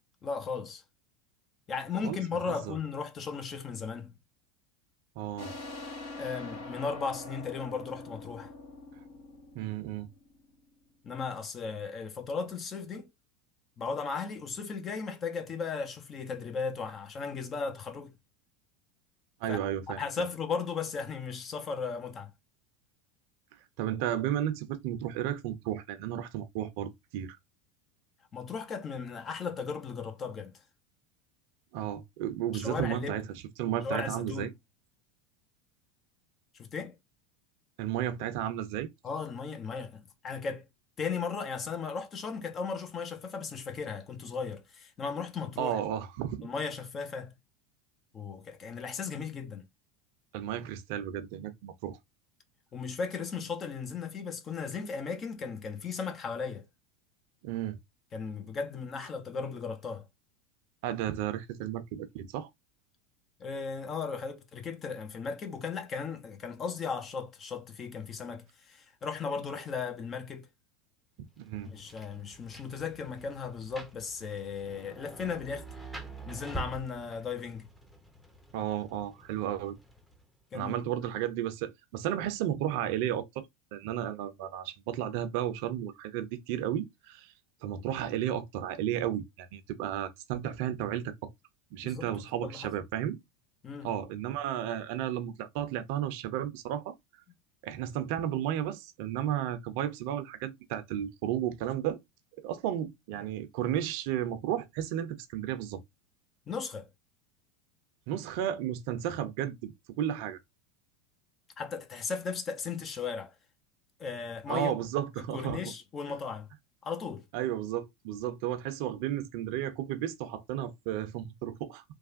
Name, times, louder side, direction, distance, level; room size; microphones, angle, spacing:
voice 1, 0.2-0.8 1.7-4.2 6.2-8.5 11.0-13.1 13.8-18.1 19.5-19.6 20.0-22.3 28.3-30.5 32.5-33.2 33.8-34.5 36.5-37.0 39.0-40.7 41.0-45.7 46.4-47.3 48.1-49.6 52.7-56.6 58.1-60.1 63.4-70.5 71.6-75.7 76.3-77.7 80.5-80.9 91.8-92.7 93.6-93.9 106.5-106.9 111.6-113.3 114.0-114.8 115.2-116.5 116.8-117.3, left 5 dB, 35° left, 0.8 m, -36 dB
voice 2, 5.2-5.5 9.5-10.1 19.4-20.0 23.8-27.4 31.7-33.3 33.6-34.5 37.8-38.9 45.6-46.5 50.3-52.0 57.4-57.8 60.8-62.5 71.4-71.8 78.5-79.7 80.5-83.4 83.7-87.3 87.6-91.3 91.7-93.2 93.8-96.9 97.6-102.0 102.4-105.8 108.1-110.4 114.5-115.6 117.3-121.8, right 11 dB, 60° right, 0.6 m, -33 dB
sound 1, 5.4-10.7, left 2 dB, 65° left, 1.9 m, -44 dB
Rain, 71.3-80.4, right 2 dB, ahead, 0.8 m, -47 dB
3.3 x 2.3 x 2.6 m
hypercardioid pair, 85°, 0 cm